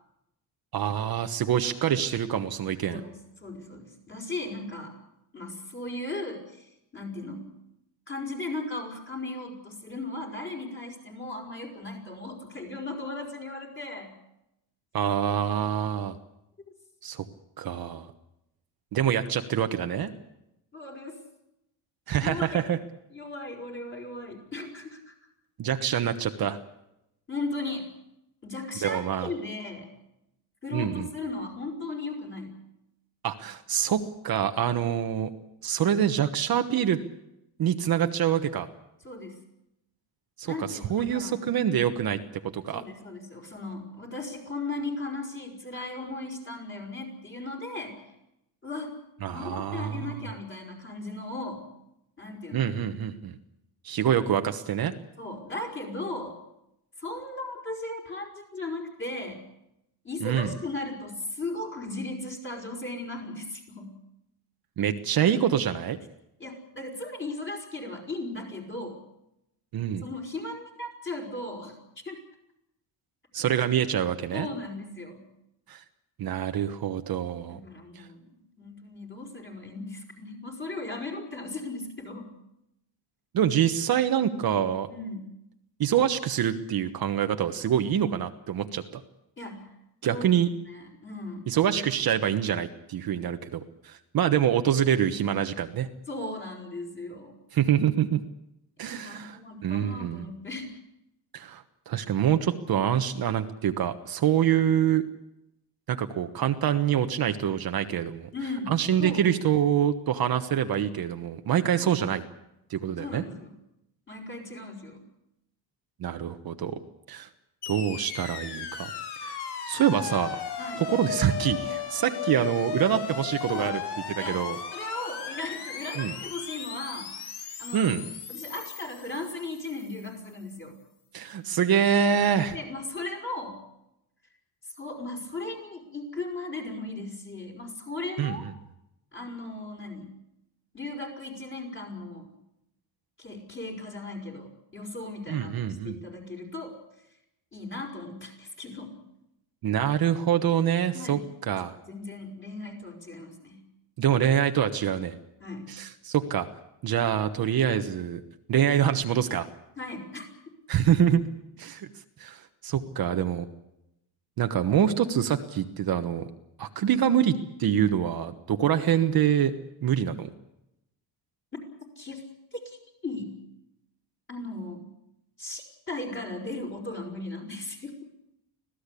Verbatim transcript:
ああ、すごいしっかりしてるかも、その意見。そうです、そうです、そうです。だし、なんか、まあそういう、なんていうの、感じで仲を深めようとするのは誰に対してもあんま良くないと思うとかいろんな友達に言われて、ああ、そっか。でもやっちゃってるわけだね。そうです。弱い。弱い、俺は弱い。弱者になっちゃった。本当に、弱者でもまあ、目線で振ろうとすうんうん。るのは本当に良くない。あ、そっか。あのーそれで弱者アピールにつながっちゃうわけか。そうです。そうか、なんて、そういうなんか、側面で良くないってことか。そうです、そうです。その、私こんなに悲しい、辛い思いしたんだよねっていうので、うわ、守ってあげなきゃああ。みたいな感じのを、なんていうの、うんうんうんうん。肥後よく沸かせてね。そう。だけど、そんな私が単純じゃなくて、忙しうん。くなるとすごく自立した女性になるんですよ。めっちゃいいことじゃない？いや、だから常に忙しければいいんだけど、うん。その暇になっちゃうと、それが見えちゃうわけそうね。なんですよ。なるほど。だからもう、本当にどうすればいいんですかね。まあ、それをやめろって話なんですけど。でも実際なんか、うん。忙しくするっていう考え方はすごいいいのかなって思っちゃった。いや、そうです逆に、ね。うん。忙しくしちゃえばいいんじゃないっていう風になるけど。まあでも訪れる暇な時間ね。そうなんですよ。いやー、困うったなと思ん。って。確かにもうちょっと安心、あ、なんていうか、そういう、なんかこう、簡単に落ちない人じゃないけれども、うん、安心できるそ人と話せればいいけれども、毎回そうじゃないっていうことう。だよね。そうなんですよ。毎回違うんですよ。なるほど。どうしたらいいか。そういえばさ、はい。ところでさっき、さっきあの、占ってほしいことがあるって言っていや、たけど、それを占い占っうん。てほしいのは、あの、うん。私、秋からフランスにいちねん留学するんですよ。すげで、え。まあ、それの、そ、まあ、それに行くまででもいいですし、まあ、それの、うんうん。あの、何留学いちねんかんのけ経過じゃないけど、予想みたうんうんういなのをしていたん。だけるといいなと思ったんですけど。なるほどね。そはい。っちょっとか。全然恋愛とは違いますね。でも恋愛とは違うね。はい。そっか。じゃあ、とりあえず、恋愛の話戻すか。はい。そっか。でも、なんかもう一つさっき言ってたあの、あくびが無理っていうのは、どこら辺で無理なの？基本的に、あの、身体から出る音が無理なんですよ。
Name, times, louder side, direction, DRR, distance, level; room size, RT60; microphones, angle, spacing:
voice 1, 0.7-3.0 14.9-16.1 17.0-17.2 17.6-18.1 18.9-20.1 22.1-22.8 25.6-26.6 28.8-29.3 30.7-31.1 33.2-35.3 35.6-37.0 37.6-38.7 40.4-42.2 42.5-42.8 49.2-50.3 52.5-53.3 53.8-54.9 60.2-60.5 64.8-66.0 69.7-70.0 73.3-74.5 75.7-75.8 76.2-77.6 83.3-84.9 85.8-89.0 90.0-90.5 91.5-95.9 97.5-98.2 98.8-100.3 101.3-105.0 105.9-108.3 108.7-112.2 112.7-113.2 116.0-116.7 117.1-117.3 117.7-118.9 119.2-119.4 119.7-120.4 120.8-123.7 124.2-124.6 126.0-126.1 127.7-128.0 131.1-132.5 138.2-138.5 145.3-146.0 149.6-151.7 154.0-155.2 155.7-156.5 156.8-158.2 158.5-159.5 160.7-161.2 161.6-161.9 162.2-163.4 164.4-166.3 166.6-169.5 169.8-170.3, right 9 dB, 50° right, 8 dB, 1.3 m, -25 dB
voice 2, 2.8-4.9 5.3-7.5 8.1-14.1 20.7-21.2 22.2-22.6 23.1-25.1 27.3-27.9 28.4-29.9 30.6-32.5 39.0-39.4 40.4-41.4 42.7-48.0 48.6-48.9 49.3-51.7 52.2-52.7 55.2-56.4 57.0-59.4 60.0-64.0 66.4-69.0 70.0-71.8 72.1-72.2 74.3-75.3 77.4-78.3 78.6-82.4 84.9-85.3 89.4-89.7 90.1-91.5 96.1-97.4 98.8-100.8 108.3-109.3 111.8-112.0 113.0-113.6 114.1-115.0 120.6-120.8 123.5-123.8 124.2-124.4 124.7-127.2 127.6-127.9 128.3-130.8 132.5-133.6 134.8-138.4 139.1-140.1 140.7-142.3 143.2-146.8 147.5-149.0 150.9-153.6 155.4-155.7 159.8-160.2 172.0-172.2 172.5-172.8 173.0-173.4 174.3-174.9 175.4-177.9, left 2 dB, 25° left, 2 dB, 5.3 m, -37 dB
sound 1, 117.6-129.9, left 6 dB, 55° left, 2.9 m, -36 dB
25.5 x 17.0 x 8.4 m, 0.84 s
cardioid pair, 175°, 46 cm